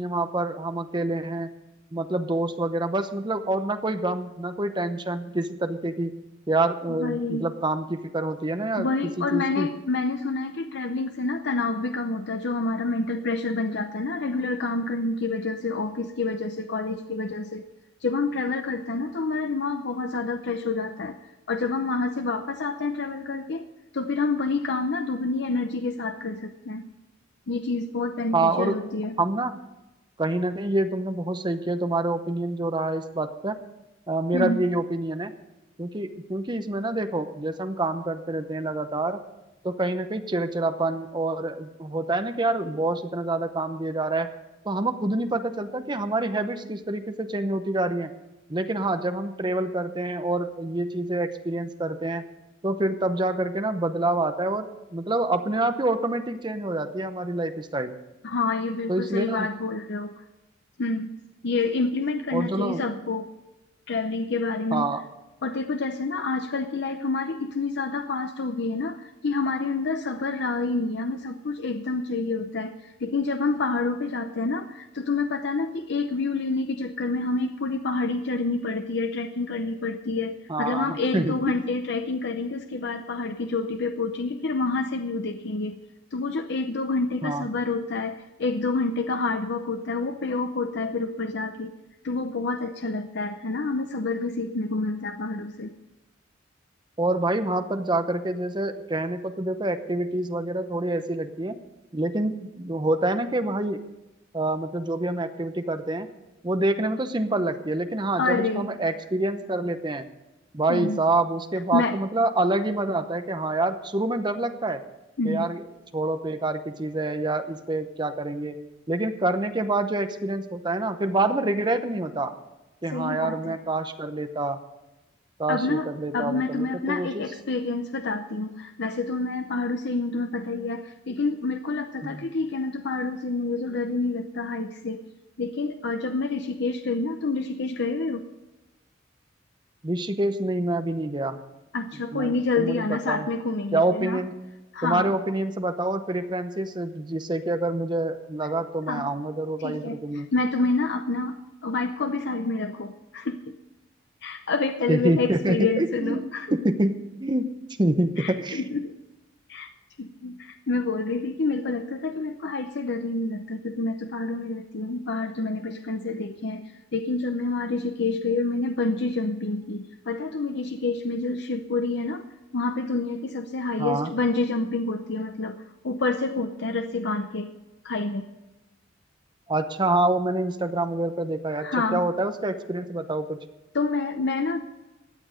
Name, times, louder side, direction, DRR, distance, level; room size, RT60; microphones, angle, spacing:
voice 1, 0.0-1.5 1.9-6.1 6.5-8.9 9.2-9.7 28.3-28.8 29.2-29.5 30.2-33.6 34.1-35.3 35.8-39.2 39.6-44.3 44.6-48.1 48.5-52.2 52.6-57.9 58.9-59.5 62.3-62.8 64.7-65.0 80.5-81.6 87.2-87.5 97.0-101.6 101.9-103.8 104.3-106.1 106.4-110.1 110.5-114.8 115.2-115.6 115.9-118.6 118.9-122.3 122.8-124.6 125.4-127.3 132.0-132.3 139.8-141.4 142.1-143.3 143.7-144.3 144.8-150.3 154.9-156.2 156.5-157.4 157.8-158.6 173.8-174.1 179.5-183.4, right 2 dB, 25° right, 9 dB, 0.8 m, -27 dB
voice 2, 6.9-7.4 8.8-17.6 18.0-23.7 23.9-26.8 27.5-29.1 34.3-34.6 58.2-60.2 60.8-61.1 61.4-63.3 63.9-64.9 65.4-85.8 86.1-91.7 92.0-95.7 108.2-108.7 110.7-111.0 111.7-112.0 115.2-115.5 122.9-123.6 125.5-125.9 126.1-135.0 135.4-138.2 141.7-144.2 144.7-145.1 148.9-149.1 149.6-153.4 154.2-156.5 158.2-158.9 159.5-159.7 160.0-172.2 172.5-177.5 177.8-178.3 181.5-182.0 183.7-184.6, left 3 dB, 60° left, 7 dB, 0.7 m, -28 dB
16.5 x 10.5 x 5.1 m, 1.0 s
head